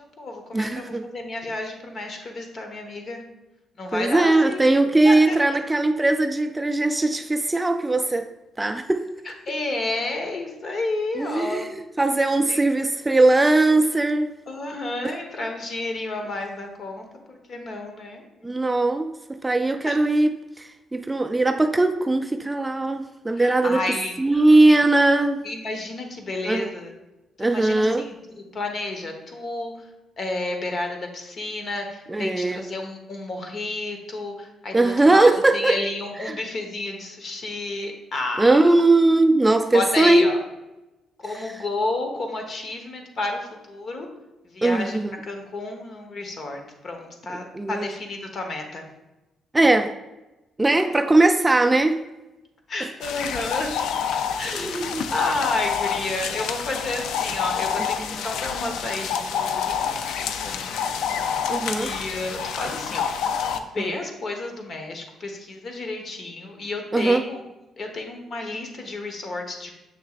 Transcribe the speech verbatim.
povo, como é que eu vou fazer minha viagem pro México e visitar minha amiga? Não vai Pois dar. é, eu tenho que entrar naquela empresa de inteligência artificial que você tá. É, isso aí, ó. Fazer um serviço freelancer. Aham, entrar um dinheirinho a mais na conta, por que não, né? Nossa, pra aí eu quero ir, ir, pro, ir lá pra Cancún, ficar lá, ó, na beirada da Ai, piscina. imagina que beleza. Tu imagina Aham, assim, tu planeja, tu, é, beirada da piscina, tente é. fazer um, um morrito, aí do outro lado tem Aham. ali um, um bifezinho de sushi. Ah, Hum, nossa, bota pensou, aí, ó. hein? Como goal, como achievement para o futuro, viagem para Uhum. Cancún num resort. Pronto, tá, tá definido tua meta. É, né? Pra começar, né? Aham. Ai, guria, eu vou fazer assim, ó. Eu vou ter que só dar uma saída Uhum. e eh, faz assim, ó. Vê as coisas do México, pesquisa direitinho e eu Uhum. tenho eu tenho uma lista de resorts de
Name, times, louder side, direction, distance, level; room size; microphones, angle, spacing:
voice 1, 0.0-3.2 3.8-4.7 5.0-5.4 9.2-11.7 12.5-12.6 14.5-18.7 19.8-20.0 23.3-24.6 25.4-26.9 27.4-29.9 30.2-38.6 39.7-40.4 41.2-44.1 44.4-48.9 52.7-53.7 54.3-54.8 55.1-67.4 67.8-69.7, left 2 dB, 50° left, 1.1 m, -31 dB
voice 2, 0.5-1.0 3.9-8.2 8.6-9.1 11.2-14.3 15.0-15.1 18.4-20.3 20.6-23.8 24.2-25.4 26.5-26.7 27.4-28.0 32.1-32.6 34.7-35.7 36.3-36.4 38.4-40.3 44.6-45.1 47.6-47.8 49.5-49.9 50.6-52.0 54.5-55.0 61.5-61.9 63.8-63.9 66.9-67.2, right 2 dB, 15° right, 0.3 m, -19 dB
sound 1, 53.0-63.6, left 7 dB, 85° left, 0.4 m, -28 dB
6.5 x 6.4 x 2.4 m
cardioid pair, 90°, 0 cm